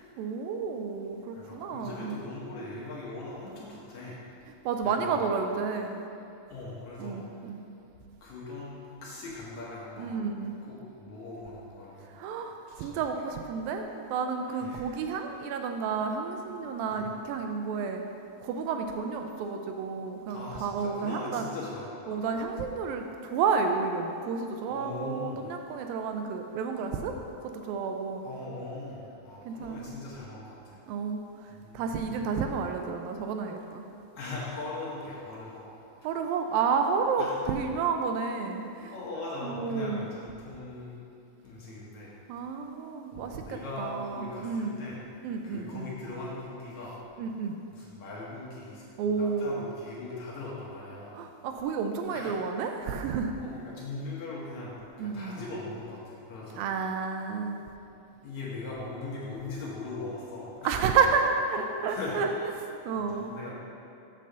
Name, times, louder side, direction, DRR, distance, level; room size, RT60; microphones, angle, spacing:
voice 1, 0.0-2.2 4.7-6.0 7.0-7.6 10.0-10.5 12.1-18.0 18.4-21.5 22.1-27.2 27.4-28.2 29.5-29.9 30.9-33.8 36.0-38.9 39.4-40.1 42.3-44.8 45.2-45.9 47.2-47.5 49.0-49.6 51.2-53.3 55.0-55.4 56.6-57.6 60.6-62.3 62.6-63.3, right 5 dB, 80° right, 5 dB, 2.2 m, -31 dB
voice 2, 1.3-4.2 5.0-5.3 6.5-7.2 8.2-10.2 10.6-12.1 12.8-13.0 14.5-14.8 15.3-15.5 16.9-17.1 20.3-22.2 24.7-25.9 28.2-30.8 31.5-32.2 34.2-35.6 37.2-37.4 38.9-41.0 41.4-42.1 43.1-45.0 45.4-47.0 47.7-51.2 52.1-52.3 53.4-56.7 58.2-60.8 61.9-62.5 63.0-63.5, left 2 dB, 65° left, -6 dB, 2.1 m, -40 dB
7.5 x 5.5 x 6.5 m, 2.6 s
omnidirectional pair, 4.3 m